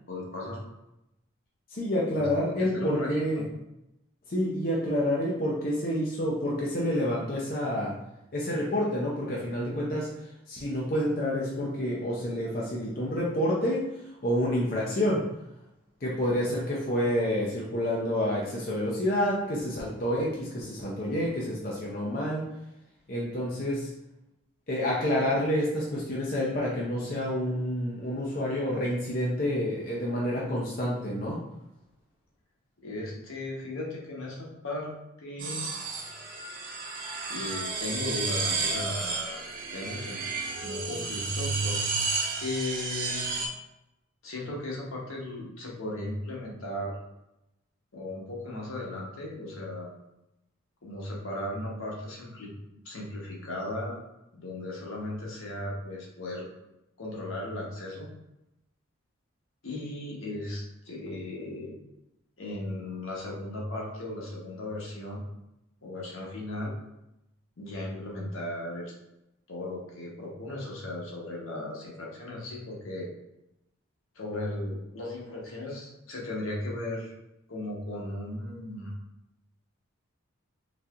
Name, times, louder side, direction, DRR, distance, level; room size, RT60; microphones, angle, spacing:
voice 1, 0.1-0.6 2.1-2.3 2.6-3.2 32.8-34.9 35.2-35.6 37.3-39.4 39.7-40.2 40.6-41.8 42.4-43.3 44.2-47.0 47.9-49.9 50.8-52.5 52.8-54.0 54.3-56.5 57.0-58.1 59.6-61.7 62.4-65.2 65.8-66.7 67.6-68.9 69.5-73.1 74.1-77.1 77.5-78.9, left 1 dB, 75° left, -3 dB, 1.0 m, -36 dB
voice 2, 1.7-3.5 4.3-8.0 8.3-15.3 16.0-22.5 23.1-23.9 24.7-31.4, equal, 45° left, -5 dB, 0.6 m, -28 dB
sound 1, 35.4-43.5, right 4 dB, 45° right, 0.5 m, -32 dB
3.9 x 2.8 x 2.4 m, 0.88 s
head